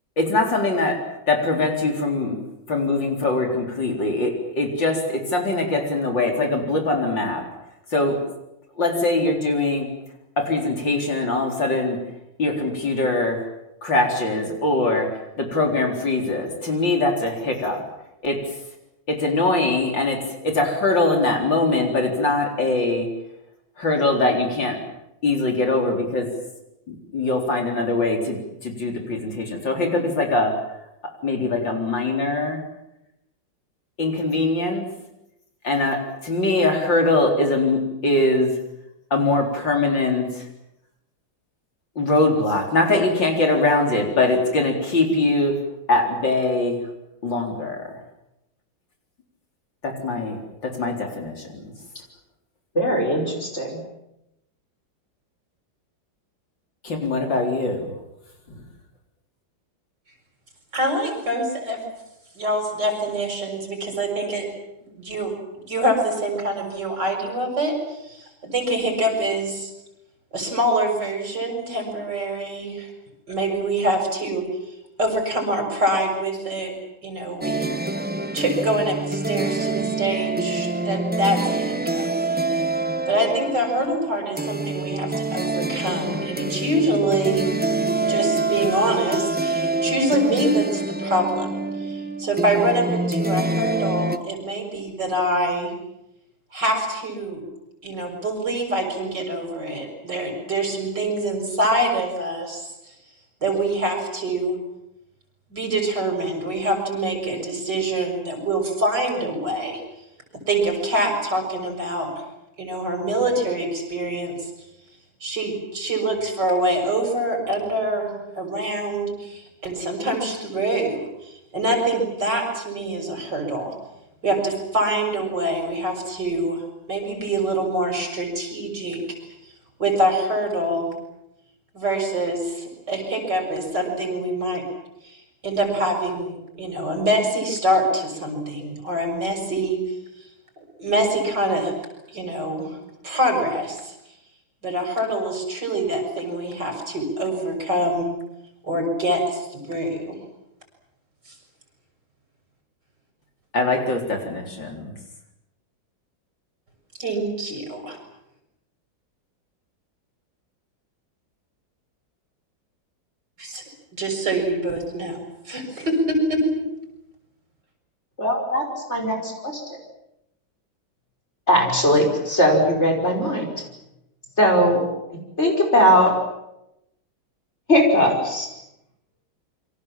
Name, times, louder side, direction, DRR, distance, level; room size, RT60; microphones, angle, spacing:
voice 1, 0.2-2.4 2.7-7.5 7.9-8.2 8.8-9.9 10.4-12.0 12.4-13.4 13.8-17.8 18.2-18.4 19.1-23.1 23.8-24.8 25.2-26.3 26.9-30.6 31.2-32.6 34.0-34.9 35.6-38.5 39.1-40.5 42.0-45.6 45.9-46.8 47.2-47.9 49.8-51.7 56.8-57.9 153.5-154.9, left 2 dB, 65° left, 2 dB, 4.7 m, -22 dB
voice 2, 52.7-53.8 168.2-169.6 171.5-173.5 174.4-174.8 175.4-176.1 177.7-178.5, equal, 35° left, 1 dB, 5.9 m, -19 dB
voice 3, 60.7-61.9 62.4-64.5 64.8-67.8 68.1-69.7 70.3-72.9 73.3-74.4 75.0-76.7 77.0-77.7 78.3-82.1 82.5-82.6 83.1-87.5 88.1-91.6 91.9-95.7 96.5-97.4 97.8-102.7 103.4-104.5 105.5-109.8 110.5-112.1 112.6-114.3 115.2-121.1 121.5-123.7 124.2-126.6 126.9-129.0 129.8-130.9 131.7-134.6 135.0-135.2 135.4-139.8 140.8-141.7 142.1-142.7 143.0-143.9 144.6-148.1 148.6-150.2 157.0-158.0 163.4-163.6 164.0-165.2 165.5-166.7, right 1 dB, 60° right, 3 dB, 7.3 m, -25 dB
sound 1, 77.4-94.2, right 2 dB, 5° right, 0.7 m, -26 dB
28.5 x 24.0 x 7.5 m, 0.87 s
omnidirectional pair, 2.1 m